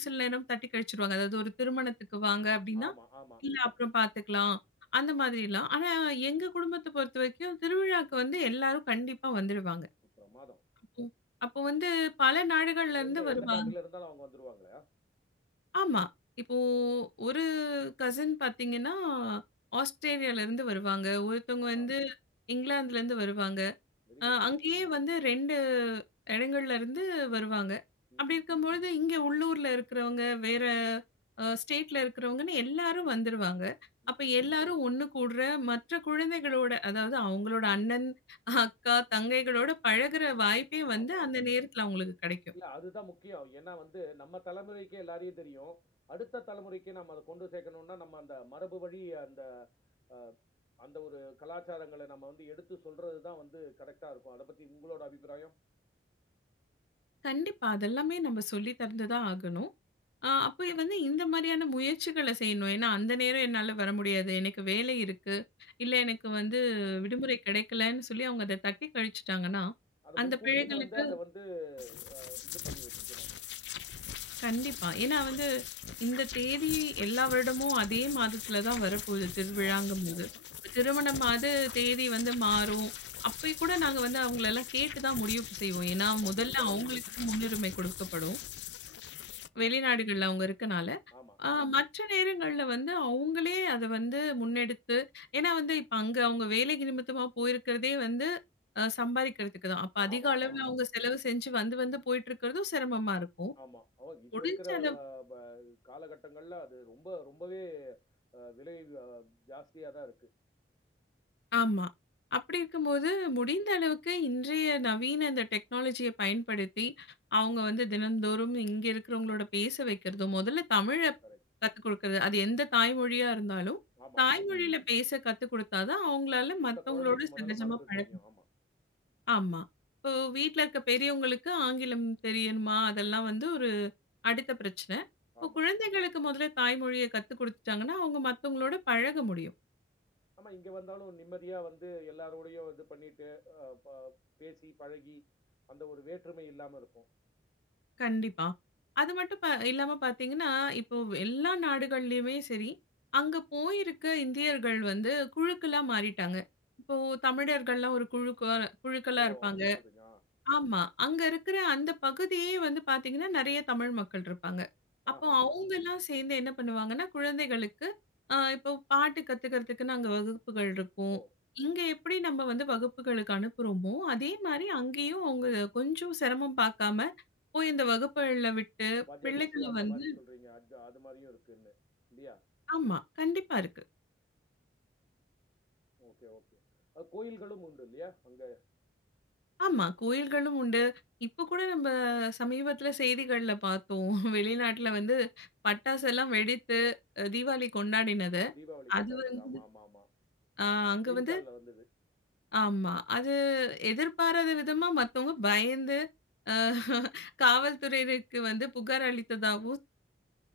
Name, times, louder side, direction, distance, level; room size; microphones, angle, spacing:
voice 1, 0.0-2.9 3.4-4.6 4.9-9.9 11.0-11.1 11.4-13.7 15.7-16.1 16.5-19.4 19.7-22.1 22.5-23.7 24.2-27.8 28.2-31.0 31.4-33.7 34.1-38.1 38.5-42.4 57.2-59.7 60.2-65.4 65.8-69.7 70.2-71.2 74.4-75.6 76.0-80.3 80.7-82.9 83.2-88.4 89.6-91.0 91.4-98.4 98.7-103.5 104.3-105.0 111.5-111.9 112.3-121.1 121.6-123.8 124.2-128.1 129.3-129.6 130.0-133.9 134.2-135.0 135.4-139.5 148.0-148.5 149.0-152.7 153.1-156.4 156.9-159.8 160.5-164.7 165.2-167.9 168.3-171.2 171.6-177.1 177.5-180.2 182.7-183.7 189.6-190.9 191.2-198.5 198.9-199.6 200.6-201.4 202.5-206.1 206.5-209.8, left 3 dB, 70° left, 1.2 m, -31 dB
voice 2, 2.8-3.4 10.2-10.6 12.9-14.9 21.6-21.9 24.1-24.6 28.1-28.4 34.0-34.1 40.9-41.4 42.5-45.8 46.1-49.7 50.1-50.4 50.8-55.5 66.8-67.0 70.0-73.3 79.6-80.4 86.1-87.0 89.6-89.7 91.1-91.4 100.0-100.7 103.6-108.0 108.3-110.3 121.2-121.4 124.0-124.4 126.7-128.4 135.3-135.6 140.4-145.2 145.7-147.1 159.1-160.2 165.1-165.4 171.1-171.3 179.0-181.7 182.1-182.4 186.0-186.4 186.9-188.6 198.3-200.1 201.1-201.9, left 1 dB, 25° left, 1.5 m, -47 dB
sound 1, 71.8-89.5, left 11 dB, 90° left, 0.6 m, -42 dB
11.0 x 3.8 x 5.1 m
head